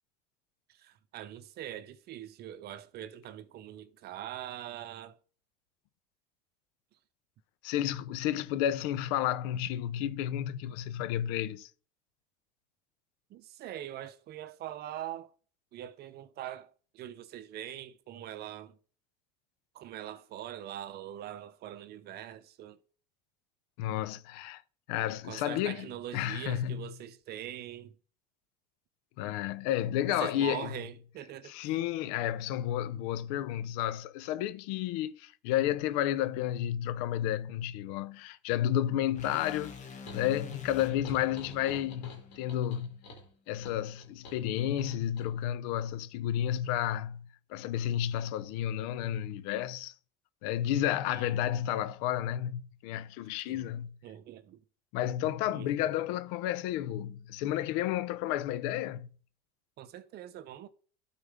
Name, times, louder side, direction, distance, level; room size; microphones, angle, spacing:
voice 1, 0.7-5.2 13.3-15.3 15.7-16.7 16.9-18.8 19.7-22.8 25.2-27.9 30.1-31.5 50.9-51.4 53.5-53.7 54.0-54.6 55.5-55.9 59.8-60.7, right 12 dB, 50° right, 0.7 m, -43 dB
voice 2, 7.6-11.7 23.8-24.6 24.9-26.9 29.2-30.7 31.4-39.8 40.1-43.0 43.5-49.9 50.4-54.0 54.9-59.1, left 11 dB, 70° left, 0.6 m, -31 dB
sound 1, 39.1-43.3, left 5 dB, 35° left, 1.7 m, -48 dB
sound 2, 40.1-45.3, left 2 dB, 85° left, 2.6 m, -48 dB
12.0 x 4.1 x 3.6 m
hypercardioid pair, 90°, 21 cm